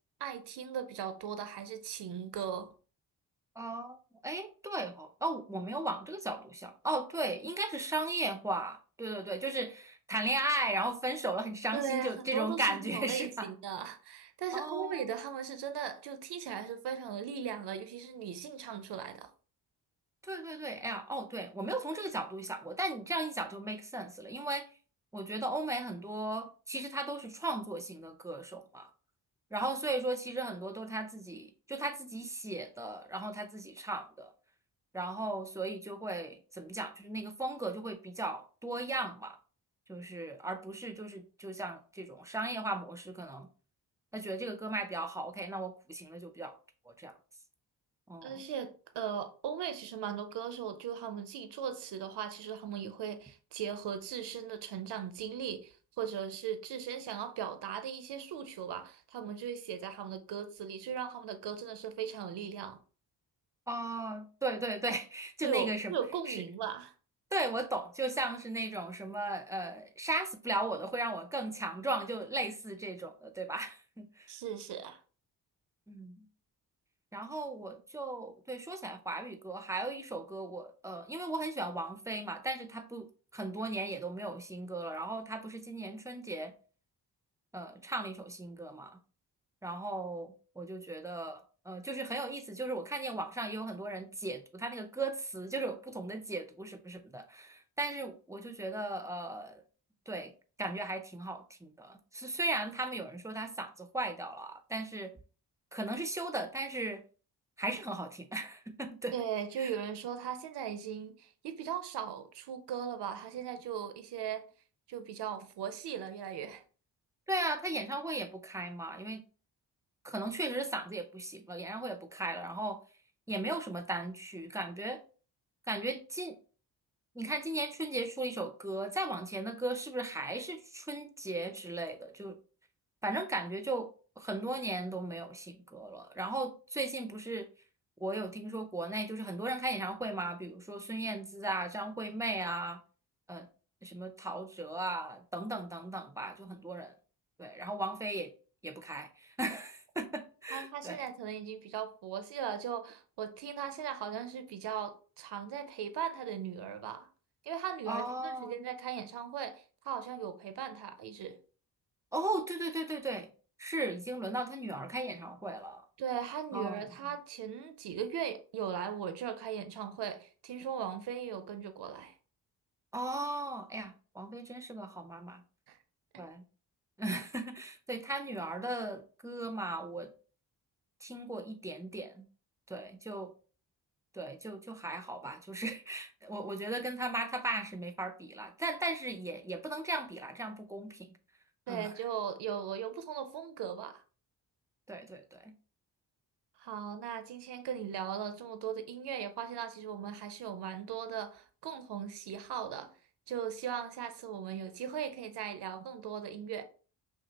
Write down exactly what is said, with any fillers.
爱听的比较多的还是情歌。哦，哎，对哦，哦，我没有往这个角度想。哦，对，应该是商业化。对对对，就是谈恋爱，然后分手了，很伤心，对，就这很多都是种感觉这种类是吧？型的，但是欧美的哦，他们是真的就听起来是非常有力量的，尤其是女性唱出来的。对对对，哎呀，哦，对，我没有从这个角度想过，但你这样一讲就 make sense 了，因为我觉得欧美很多其实他都是创作型的歌手嘛，然后所以说其实很多都是他自己就他自己写的，然后他自己唱的，然后所以就会怎么讲，就是那个风格就会比较多样嘛，就是而不是就是就像这种商业化模式，可能他觉得这个歌卖比较好，OK，那我苦情的就比较多这样子，嗯。而且，呃，欧美其实蛮多歌手，就他们自己作词的话，其实他们也会结合自身的成长经历，或者是自身想要表达的一些诉求吧，他们就会写在他们的歌词里，就让他们的歌真的是非常有力量，哦，对对对，就会那个什么，有会有共鸣是，吧。对，我懂，就像是那种什么，呃，杀死不了我的，会让我更强壮，就类似这种的，对吧？是是，嗯，然后我就对说起来华语歌，还有一首歌我呃，因为我很喜欢王菲嘛，但是她不很多年也都没有新歌了。然后她不是今年春节呃唱了一首新歌嘛，然后我就觉得呃就是很有意思，就是我看见网上也有很多人解读她那个歌词，就是有不同的解读什么什么的，但是我就觉得呃对，感觉还挺好听的。虽虽然他们有人说她嗓子坏掉了啊，但是可能是修的，但是还是很好听。对。对，就有人说他现在已经也比较少出歌了吧，他现在就一些就比较佛系了，越来越。对啊，他演唱会也不开嘛，因为可能确实嗓子也不行了，演唱会也不开了，然后也没有什么单曲，感觉感觉今你看今年春节出了一首歌，再往前的歌是不是还是春节之类的？就反正感觉就很多年都没有新歌了。然后最近不是我有听说国内就是很多人开演唱会嘛，比如说孙燕姿啊、张惠妹啊。呃什么陶喆啊，等等等等吧，就很多人对，然后王菲也也不开，他他现在对，可能已经比较佛系了，就我听他现在好像是比较常在陪伴他的女儿吧，因为他女儿前段时间哦在开演唱会，他好像有陪伴他一直。哦，对对对对对，是已经轮到他女儿开演唱会了，对，他女儿，哦她前几个月有来我这儿开演唱会，听说王菲也有跟着过来。哦，哎呀，王菲真是个好妈妈，对，对他女儿的歌嘛，我听过一点点，对，就对，就就还好吧，就是我我觉得跟他妈他爸是没法儿比了，但但是也也不能这样比啦，这样不公平。嗯，对，就有有不同的风格吧。对对对，好，那今天跟你聊了这么多的音乐，也发现到其实我们还是有蛮多的共同喜好的，就希望下次我们有机会可以再聊更多的音乐。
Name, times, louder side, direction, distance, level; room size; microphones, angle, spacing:
voice 1, 0.2-2.7 11.7-19.3 48.2-62.8 65.4-66.9 74.3-75.0 109.1-114.5 114.9-116.6 150.5-157.1 157.4-161.4 166.0-172.1 175.7-175.8 191.7-194.0 196.6-202.9 203.3-206.6, right 8 dB, 75° right, 0.7 m, -38 dB
voice 2, 3.6-4.0 4.2-13.5 14.5-15.1 20.2-24.7 25.1-28.9 29.5-34.3 34.9-39.4 39.9-43.5 44.1-46.6 46.9-47.1 48.1-48.4 63.7-65.9 66.3-66.4 67.3-74.3 75.9-76.3 77.1-83.1 83.3-86.5 87.5-89.0 89.6-99.6 100.1-100.3 100.6-105.1 105.7-107.0 107.6-109.1 109.6-109.8 117.3-119.2 120.0-122.8 123.3-125.0 125.7-126.4 127.1-132.4 133.0-133.9 134.2-137.5 138.0-142.8 143.3-143.5 143.8-146.9 147.4-148.3 148.6-151.0 157.9-158.6 162.1-163.3 163.6-165.9 166.5-166.9 172.9-175.4 176.2-176.4 177.0-180.1 181.0-182.3 182.7-183.3 184.1-191.1 191.7-191.9 194.9-195.5, right 2 dB, 10° right, 0.5 m, -37 dB
5.9 x 2.4 x 2.9 m
cardioid pair, 95°, 41 cm